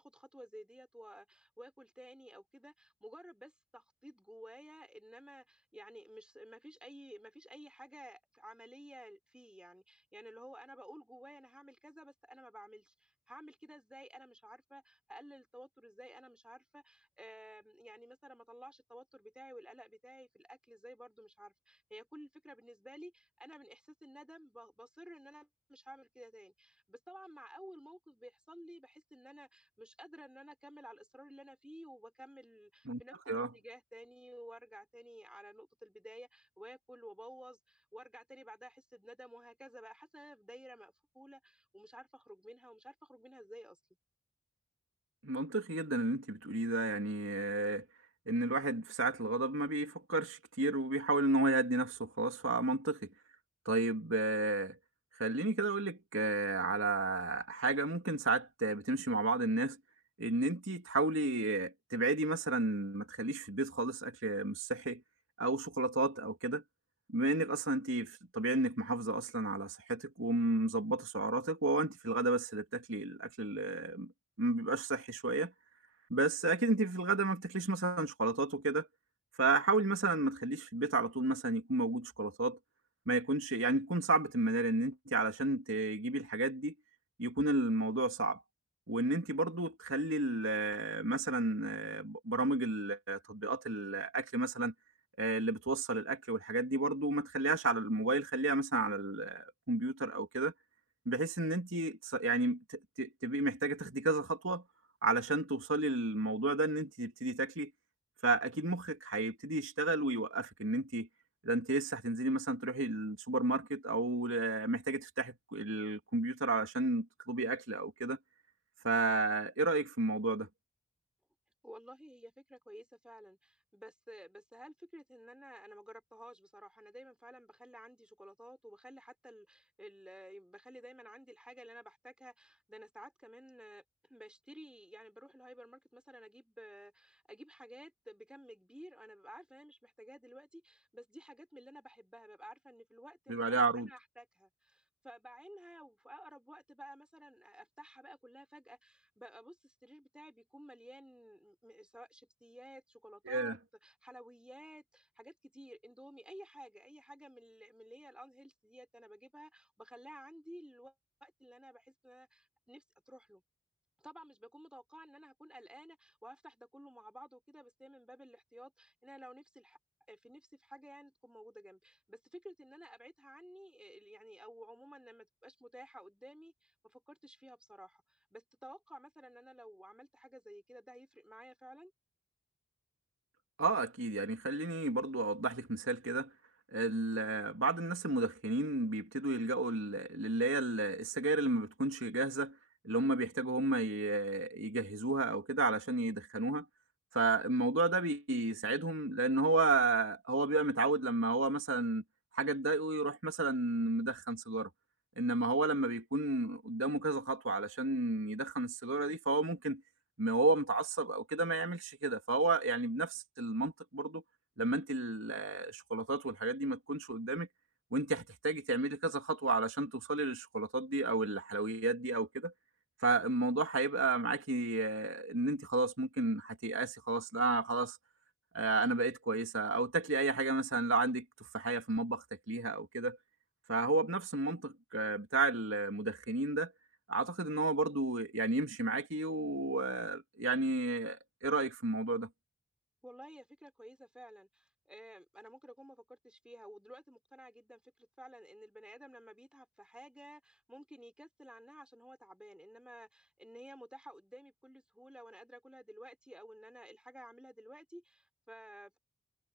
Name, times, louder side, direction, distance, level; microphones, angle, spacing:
voice 1, 0.0-43.8 121.6-133.8 134.1-160.9 161.2-163.4 164.0-169.8 170.1-181.9 243.0-259.0, equal, 5° right, 5.9 m, -53 dB
voice 2, 45.2-47.8 48.3-53.1 53.6-54.8 55.2-59.8 60.2-65.0 65.4-66.6 67.1-74.1 74.4-75.5 76.1-78.9 79.4-82.6 83.1-86.7 87.2-88.4 88.9-94.7 95.2-100.5 101.0-104.6 105.0-107.7 108.2-111.1 111.4-118.2 118.8-120.5 143.3-143.9 153.2-153.6 183.6-186.3 186.7-192.6 192.8-196.6 197.1-202.0 202.3-204.7 205.2-209.8 210.2-214.2 214.6-217.5 217.9-222.5 223.0-228.0 228.5-231.2 231.5-233.2 233.7-236.7 237.1-242.3, right 2 dB, 60° right, 3.1 m, -32 dB
head